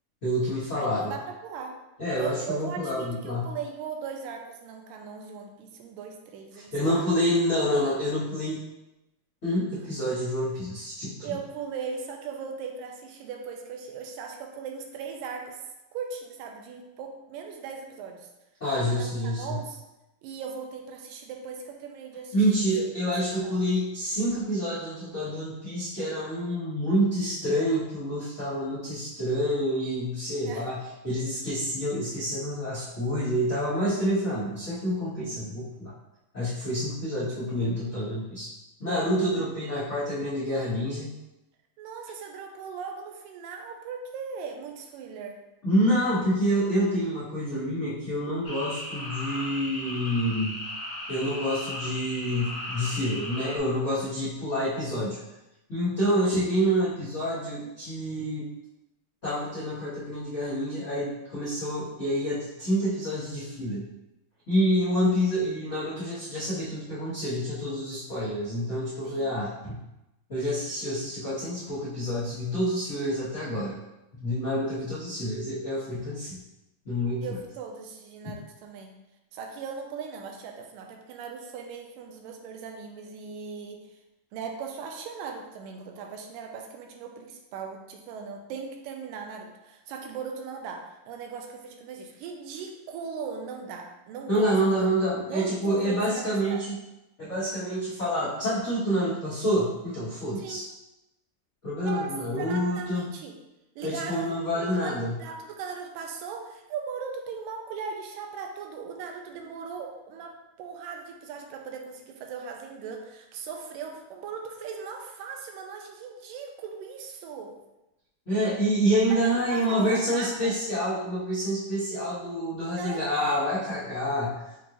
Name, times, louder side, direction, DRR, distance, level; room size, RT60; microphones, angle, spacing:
voice 1, 0.2-1.1 2.0-3.5 6.7-8.7 9.4-11.3 18.6-19.6 22.3-30.8 31.0-35.9 36.3-38.5 38.8-41.1 45.6-50.5 51.1-55.2 55.7-58.5 59.2-63.8 64.5-69.8 70.3-73.7 74.2-76.4 76.8-77.3 94.3-96.7 97.2-100.6 101.6-103.1 103.8-105.1 118.3-124.4, equal, 85° left, -13 dB, 0.6 m, -27 dB
voice 2, 0.7-1.8 2.2-7.0 11.2-15.6 15.9-18.3 18.9-19.8 20.2-22.7 23.2-23.6 30.4-30.6 41.8-45.4 56.1-56.4 69.0-69.3 77.2-78.9 79.3-84.0 84.3-94.9 95.3-96.6 100.4-100.6 101.8-103.4 103.8-104.3 104.8-104.9 105.2-117.6 119.1-120.6 122.8-123.1, right 5 dB, 85° right, 3 dB, 2.2 m, -38 dB
sound 1, 48.4-53.6, left 1 dB, 55° left, 1.4 m, -36 dB
6.1 x 2.5 x 2.9 m, 0.94 s
omnidirectional pair, 3.9 m